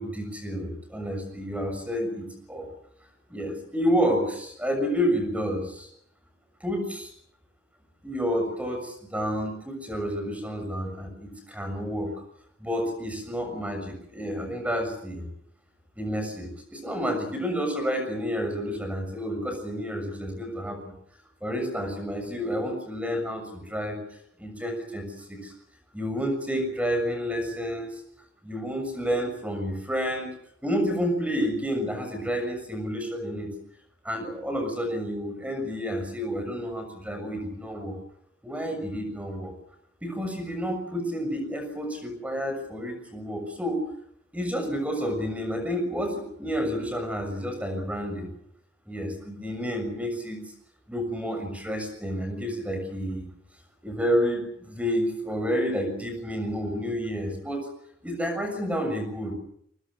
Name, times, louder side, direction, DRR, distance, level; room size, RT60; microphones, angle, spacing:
voice 1, 0.0-2.7 3.3-5.9 6.6-7.1 8.0-12.1 12.6-15.3 16.0-20.9 21.4-24.0 24.4-25.5 25.9-28.0 28.4-30.3 30.6-33.5 34.0-37.9 38.4-39.5 40.0-43.8 44.3-48.3 48.9-50.4 50.9-53.3 53.8-57.7 58.0-59.4, equal, 5° right, 5 dB, 6.5 m, -30 dB
28.5 x 23.0 x 6.5 m, 0.69 s
head